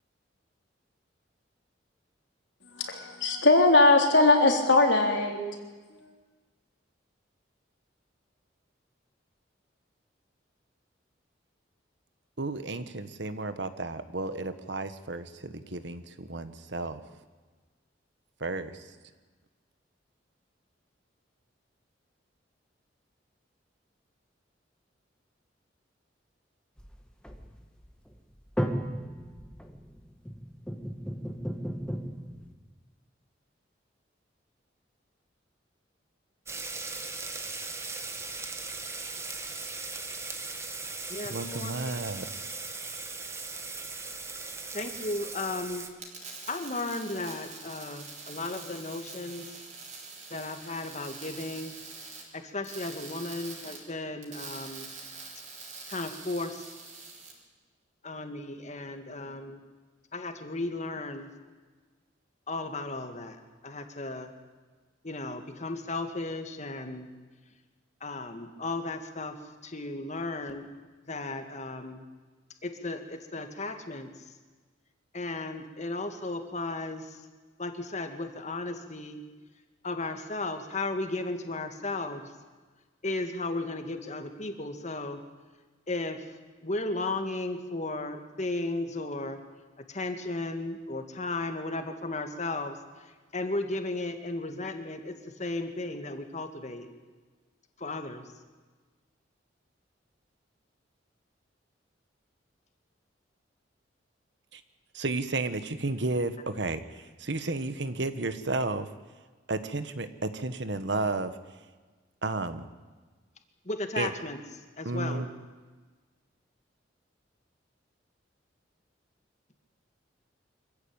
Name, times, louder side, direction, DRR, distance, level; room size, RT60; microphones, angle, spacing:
voice 1, 2.8-5.4, left 2 dB, 75° left, 2 dB, 3.5 m, -20 dB
voice 2, 12.4-17.0 18.4-18.9 41.3-42.3 104.5-104.6 104.9-108.9 109.5-111.3 112.2-112.7 114.0-114.1 114.8-115.3, right 2 dB, 65° right, 11 dB, 1.3 m, -32 dB
sound 1, 26.8-32.5, equal, 5° left, 1.7 m, -35 dB
sound 2, 36.5-45.9, right 3 dB, 15° right, 1.6 m, -38 dB
voice 3, 41.1-41.7 44.7-45.8 46.5-49.5 50.3-51.7 52.3-54.9 55.9-56.7 58.0-59.6 60.1-61.3 62.5-63.4 63.6-64.3 65.0-67.1 68.0-69.3 69.6-70.7 71.1-72.0 72.6-74.1 75.1-77.2 77.6-79.2 79.8-82.3 83.0-85.2 85.9-86.2 86.6-89.4 89.9-92.8 93.3-95.1 95.4-96.9 97.8-98.2 113.7-114.4 114.8-115.2, left 2 dB, 40° left, 6 dB, 2.0 m, -35 dB
sound 3, 45.9-57.3, right 4 dB, 40° right, 5.3 m, -45 dB
24.5 x 15.0 x 8.9 m, 1.3 s
head